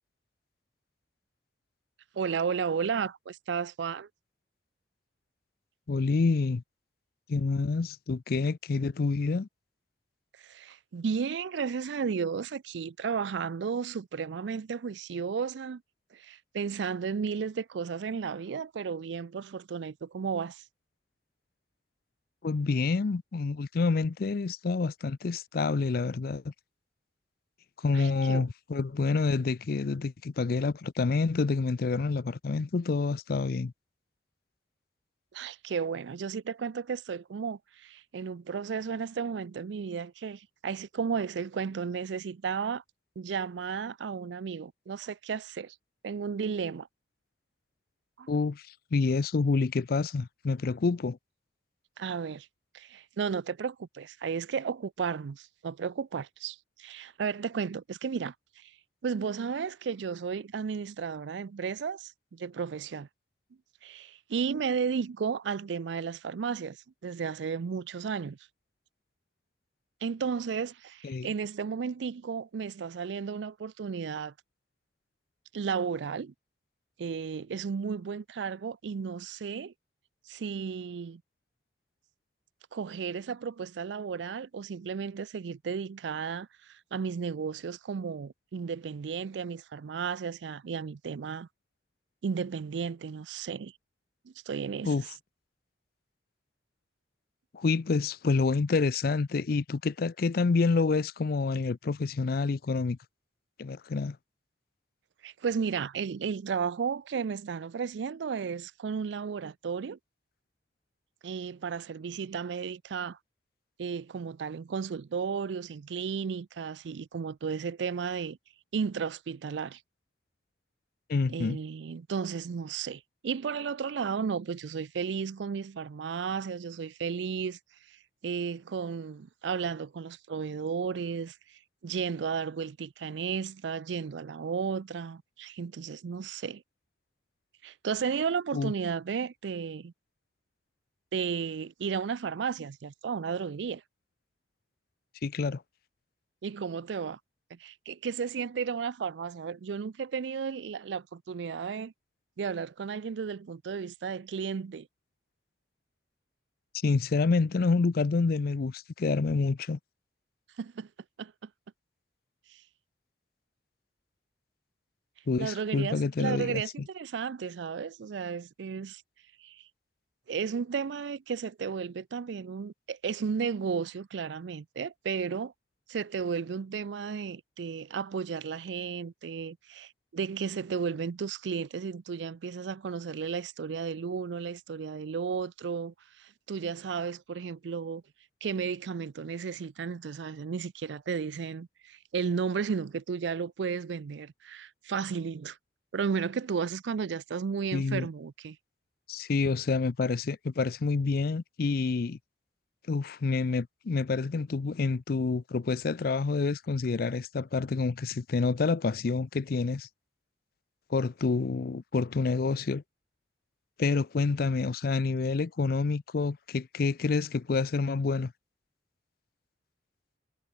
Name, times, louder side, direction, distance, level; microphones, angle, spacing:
voice 1, 2.1-4.1 10.4-15.8 16.1-20.6 27.9-28.5 35.3-42.8 43.2-45.8 46.0-46.9 48.2-48.3 52.0-52.5 52.7-58.7 59.0-63.1 63.8-66.8 67.0-68.4 70.0-74.3 75.5-76.3 77.0-79.7 80.3-81.2 82.7-91.5 92.2-93.7 94.5-94.9 105.2-110.0 111.2-113.2 113.8-118.4 118.7-119.8 121.3-127.6 128.2-131.4 131.8-136.6 137.6-139.9 141.1-143.8 146.4-147.2 147.5-151.9 152.4-154.9 160.6-160.9 161.2-161.5 165.4-169.0 169.4-169.6 170.3-175.5 175.9-188.0 188.4-195.6 195.9-198.6, right 6 dB, 85° right, 0.4 m, -33 dB
voice 2, 5.9-6.6 7.3-9.5 22.4-26.5 27.8-33.7 48.3-48.6 48.9-51.2 71.0-71.3 94.8-95.0 97.5-103.0 103.6-104.2 121.1-121.6 138.5-138.7 145.2-145.6 156.8-159.8 165.3-166.6 197.7-198.1 199.1-202.2 202.9-209.9 210.9-212.8 213.8-218.3, left 4 dB, 55° left, 0.5 m, -28 dB
head